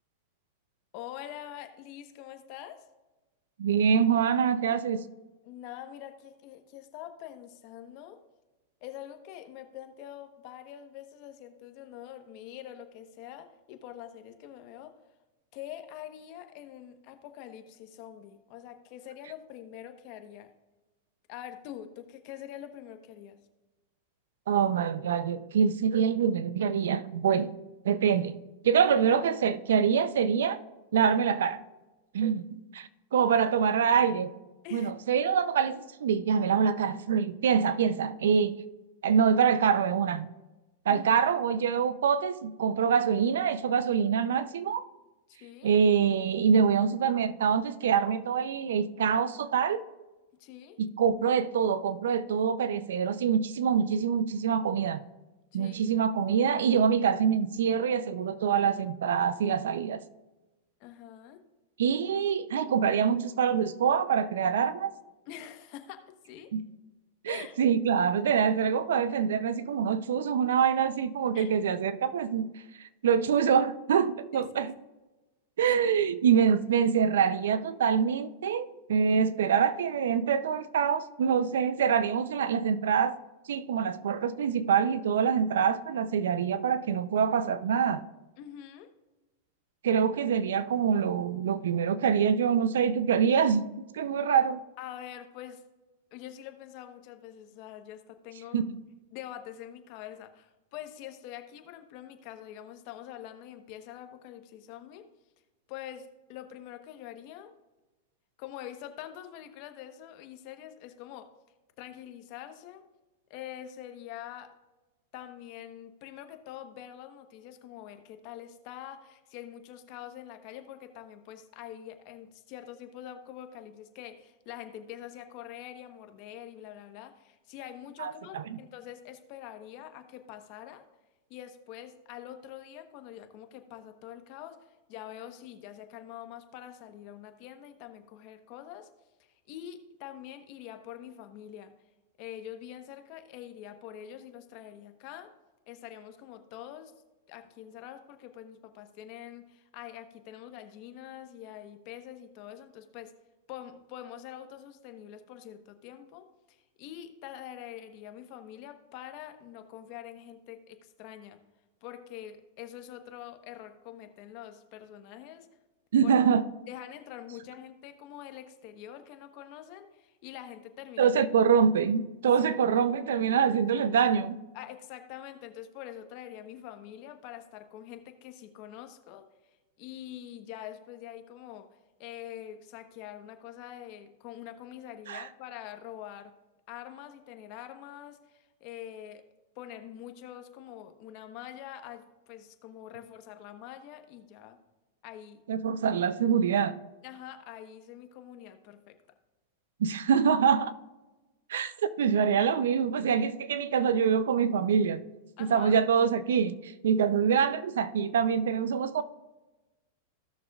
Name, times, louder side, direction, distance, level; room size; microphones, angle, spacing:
voice 1, 0.9-2.8 5.4-8.2 8.8-15.0 15.5-20.5 21.3-23.4 34.6-34.9 40.9-41.0 45.3-45.7 50.4-50.8 55.5-55.9 60.8-61.4 65.3-66.5 67.2-67.6 71.3-71.5 74.3-74.5 75.6-75.8 88.4-88.9 94.8-95.6 96.1-98.6 99.1-105.0 105.7-107.5 108.4-111.3 111.8-112.8 113.3-114.6 115.1-130.8 131.3-138.9 139.2-141.7 142.2-145.3 145.7-146.9 147.3-153.1 153.5-161.4 161.8-165.5 166.0-166.1 166.7-171.1 174.5-179.3 179.8-186.4 186.7-189.2 189.5-194.6 195.0-195.4 197.0-199.0 201.5-201.6 205.4-205.7, left 11 dB, 50° left, 1.1 m, -45 dB
voice 2, 3.6-5.0 24.5-27.5 27.8-28.3 28.6-30.6 30.9-31.6 32.1-34.3 34.7-38.5 39.0-40.3 40.9-44.8 45.6-49.8 50.8-55.0 55.5-60.0 61.8-64.9 66.5-66.6 67.2-72.5 73.0-74.7 75.6-83.1 83.5-88.0 89.8-93.6 93.9-94.6 98.5-98.8 128.0-128.4 165.9-166.5 171.0-174.4 185.1-185.3 195.5-196.7 199.8-200.7 201.5-205.0 205.4-209.0, right 7 dB, 85° right, 0.6 m, -25 dB
16.0 x 6.4 x 2.4 m
hypercardioid pair, 130°, 0 cm